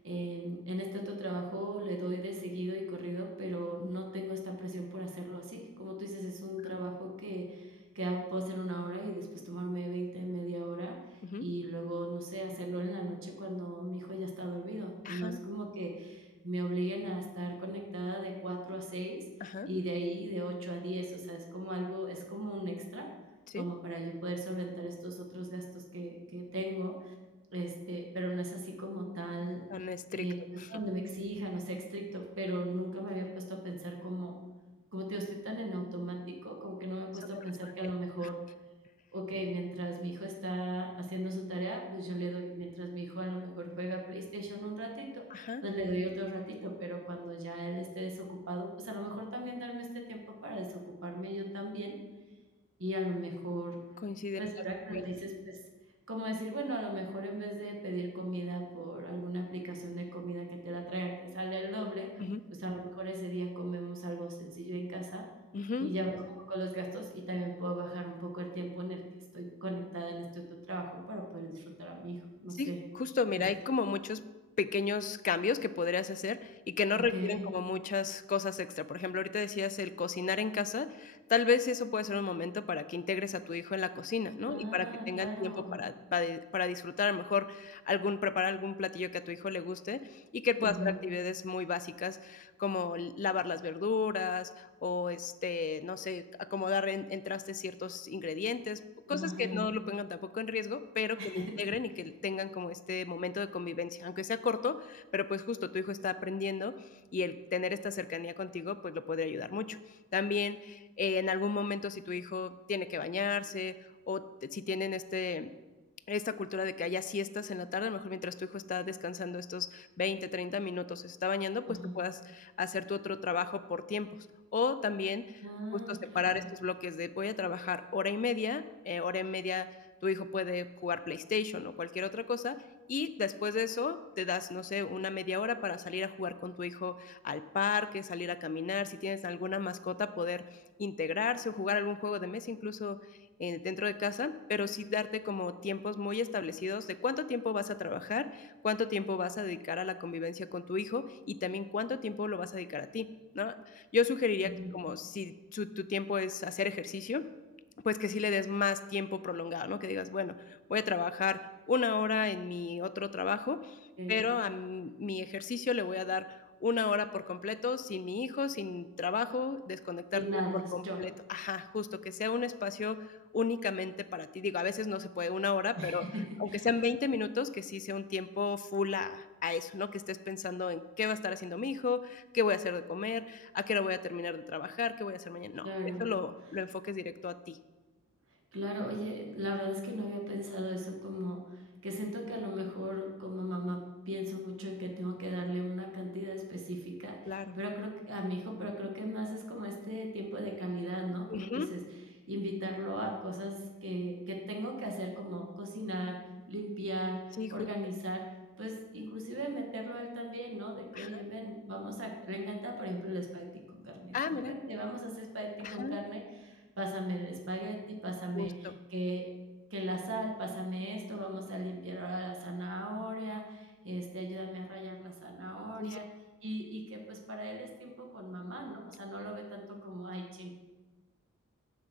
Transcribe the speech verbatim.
Em, en este otro trabajo le doy de seguido y corrido, pero no tengo esta presión por hacerlo así. Como tú dices, es un trabajo que, que ha- puedo hacer una hora y después tomarme veinte, media hora Ujú. y luego, no sé, hacerlo en la noche cuando mi hijo ya está dormido. Y no Ajá, es como que me obliguen a estar conectada de cuatro a seis ajá, y de ahí de ocho a diez. O sea, es como algo, es como un extra, sí, como para yo poder solventar estos otros gastos que, que tengo, este, pero no es así como tal, tan estricto. eh, donde me exijan, o sea, estricto, pero nunca me había puesto a pensar como como te digo, estoy tan en automático, como que no me he puesto a ¿Sobre por pensar que a qué? lo mejor, okey, mientras mi hijo está haciendo su tarea, pues yo le doy, mientras mi hijo a lo mejor juega PlayStation un ratito, Ajá, pues le doy otro ratito, pero cuando ya él esté desocupado, pues a lo mejor también darme este tiempo para desocuparme yo también, y a lo mejor, coinciden pues, ahora que lo bastante. dices, pues, como decir, bueno, a lo mejor en vez de pedir comida por alguna aplicación de comida que te la traigan, que sale el doble, Ujú, pues, a lo mejor ese día comemos algo sencillo en casa y ujú, ya bajo un poco los gastos, y también puedo bajar un poco el tiempo en el que estoy conectada en este otro trabajo para poder disfrutar a mi hijo, no sí, sé. justo, mira, hay como muchos pequeños cambios que podrías hacer y que no requieren Okey, como muchas cosas extra. Por ejemplo, ahorita decías el cocinar en casa, tal vez eso puede ser un momento para que integres a tu hijo en la cocina, ¿no? Y para que ah, tengan tiempo para claro. para para disfrutar, a lo mejor algún preparar algún platillo que a tu hijo le guste y que él pueda hacer Ujú, actividades muy básicas, como lavar las verduras o, este, no sé, acomodar en en trastes ciertos ingredientes, cosas que no lo ujú. pongan tampoco en riesgo, pero que lo integren y que tengan como este momento de convivencia, aunque sea corto, pero pues justo tu hijo está aprendiendo y el tener esta cercanía contigo, pues lo puede ayudar mucho. También, eh, en algún momento, si tu hijo tiene que bañarse o t si tienen este esta cultura de que haya siestas en la tarde, a lo mejor mientras tu hijo está descansando estos veinte, treinta minutos, se está bañando, pues tú Ujú. puedas hacer tu otro trabajo por tiempos. O también justo Ah, separar estos claro. bloques de voy a trabajar hora y media, eh, hora y media tu hijo puede jugar PlayStation o cualquier otra cosa, y después de eso te das, no sé, una media hora para salir a jugar con tu hijo al parque, salir a caminar, si tienes alguna mascota, poder integrarse o jugar algún juego de mesa, incluso, eh, dentro de casa, pero sí darte como tiempos muy establecidos de cuánto tiempo vas a trabajar, cuánto tiempo vas a dedicar a la convivencia con tu hijo y también cuánto tiempo lo vas a dedicar a ti, ¿no? Yo sugeriría que Ujú. como si su tu tiempo es hacer ejercicio, pues que sí le des más tiempo prolongado, ¿no? Que digas, bueno, voy a trabajar una hora en mi otro trabajo, pero a Eh, m mi ejercicio le voy a dar una hora por completo, sin mi hijo, sin trabajo, desconectarte sin por nada, completo. yo. Ajá, justo, que sea un espacio únicamente para ti. Digo, a veces no se puede una hora, pero aunque sean veinte minutos, que sí sea un tiempo full a a eso, ¿no? Que estés pensando en qué va a estar haciendo mi hijo, qué voy a hacer de comer, a qué hora voy a terminar de trabajar, qué voy a hacer mañana. No, que eso Claro. lo lo enfoques directo a ti. Claro, oye, la verdad es que no había pensado eso, como que siento que a lo mejor como mamá pienso mucho en que tengo que darle una cantidad específica, Claro. pero creo que a mi hijo, pero creo que más es como este tiempo de calidad, ¿no? Como tú Ujú, dices, invitarlo a cosas que, que tengo que hacer como cocinar, limpiar, sí, justo. organizar, pues inclusive meterlo a él también, ¿no? De que, oye, Ajá. ven, vamos a, le encanta, por ejemplo, el espagueti con carne, es Ah, como, mira. vente, vamos a hacer espagueti con Ajá, carne, pásame el espagueti, pásame justo. que que la sal, pásame esto, vamos a limpiar ahora la zanahoria, este, ayúdame a rallar la Sí, sí. zanahoria, y y que, pues, para él es tiempo con mamá, ¿no? O sea, no lo ve tanto como: "Ay, chin".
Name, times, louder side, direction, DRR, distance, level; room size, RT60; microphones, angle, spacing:
voice 1, 0.0-23.1 23.5-27.1 27.5-29.6 30.1-30.3 30.7-34.4 34.9-38.5 39.1-52.0 52.8-53.8 54.4-55.6 56.1-62.1 62.5-65.3 65.8-66.2 66.5-69.0 69.3-72.8 73.3-73.4 77.1-77.5 84.5-85.8 90.6-90.9 99.1-99.6 101.2-101.5 121.7-121.9 125.4-126.5 154.4-154.7 164.0-164.2 170.1-171.0 175.7-176.7 185.6-186.0 188.5-201.8 202.3-206.2 206.5-208.2 208.6-219.3 219.7-226.0 226.4-230.5, right 1 dB, 65° right, 2 dB, 1.6 m, -38 dB
voice 2, 15.1-15.4 19.4-19.7 23.5-23.6 29.7-30.3 37.3-37.9 45.3-45.6 54.0-54.5 54.9-55.0 62.2-62.4 65.5-65.9 72.6-72.7 72.9-74.2 74.6-98.8 99.1-106.7 107.1-109.8 110.1-113.7 114.1-115.5 116.1-124.1 124.5-125.4 125.7-129.7 130.0-132.6 132.9-140.4 140.8-143.0 143.4-153.1 153.3-157.3 157.8-161.4 161.7-163.8 164.1-170.4 170.7-176.1 176.4-185.7 186.0-187.6 197.3-197.6 201.3-201.7 207.4-207.7 210.9-211.2 214.1-214.5 215.6-216.0 218.3-218.8 225.8-226.0, left 5 dB, 40° left, 15 dB, 0.4 m, -33 dB
7.1 x 7.0 x 7.3 m, 1.2 s
head